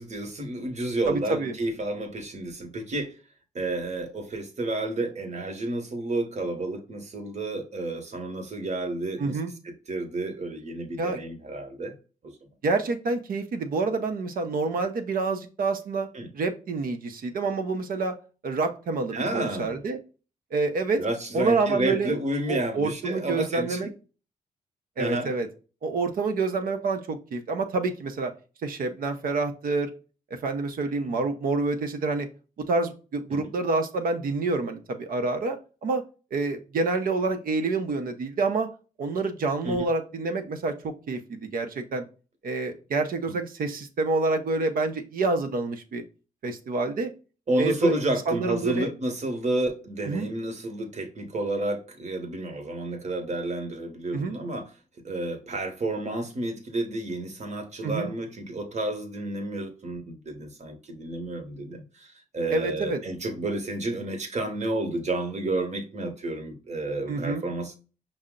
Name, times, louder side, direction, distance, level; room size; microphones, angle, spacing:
voice 1, 0.0-3.1 3.5-9.4 9.6-11.9 12.2-12.3 16.1-16.3 19.1-19.8 21.0-23.9 25.0-25.3 31.0-31.1 33.3-33.5 39.6-39.9 43.3-43.4 47.5-54.7 55.0-67.8, right 2 dB, 50° right, 1.1 m, -30 dB
voice 2, 1.1-1.5 9.2-9.5 11.0-11.2 12.6-16.1 16.3-18.1 18.4-20.0 20.5-21.0 21.3-22.1 22.5-23.9 25.0-25.5 25.8-28.3 28.6-29.9 30.4-32.3 32.7-36.0 36.3-38.7 39.0-42.0 42.4-46.0 46.4-47.1 47.6-47.9 48.3-48.9 50.1-50.3 54.1-54.4 57.8-58.1 62.5-63.0 67.1-67.4, right 3 dB, 70° right, 0.7 m, -27 dB
5.4 x 2.1 x 3.7 m
cardioid pair, 60°, 15 cm